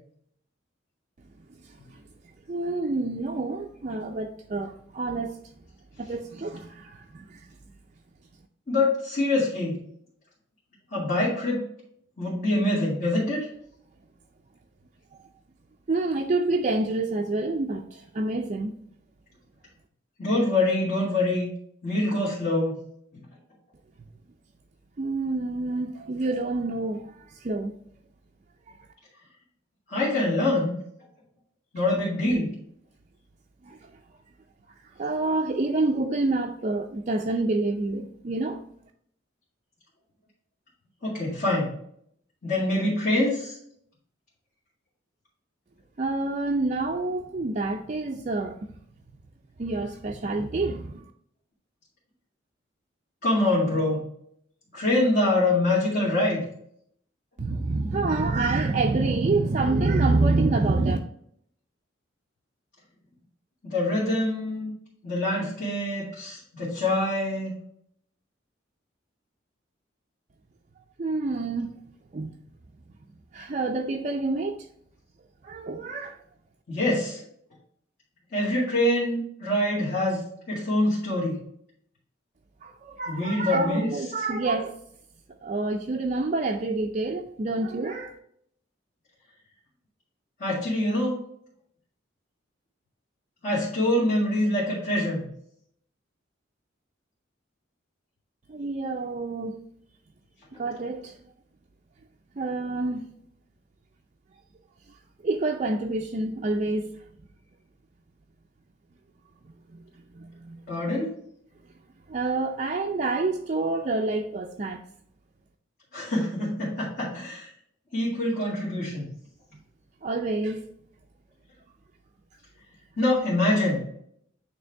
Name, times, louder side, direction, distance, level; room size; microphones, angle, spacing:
voice 1, 2.5-5.4 6.0-7.5 15.9-18.7 25.0-27.1 27.4-27.7 33.6-33.8 35.0-38.6 46.0-48.6 49.6-51.1 57.4-61.0 71.0-71.7 72.1-72.3 73.3-74.6 75.4-76.2 82.6-84.8 85.4-88.2 98.5-99.6 100.6-101.2 102.4-103.0 105.2-106.9 110.1-110.6 112.1-114.8 120.0-120.6, right 3 dB, 40° right, 0.4 m, -27 dB
voice 2, 8.7-9.8 10.9-11.7 12.2-13.5 20.2-21.5 21.8-22.7 29.9-30.8 31.7-32.5 41.0-41.7 42.4-43.6 53.2-54.0 54.7-56.4 63.6-64.7 65.0-67.5 76.7-77.2 78.3-80.2 80.5-81.4 83.1-83.9 90.4-91.2 93.4-95.2 110.7-111.2 115.9-117.5 117.9-119.1 123.0-123.8, left 1 dB, 50° left, 2.1 m, -25 dB
8.8 x 3.3 x 3.4 m
head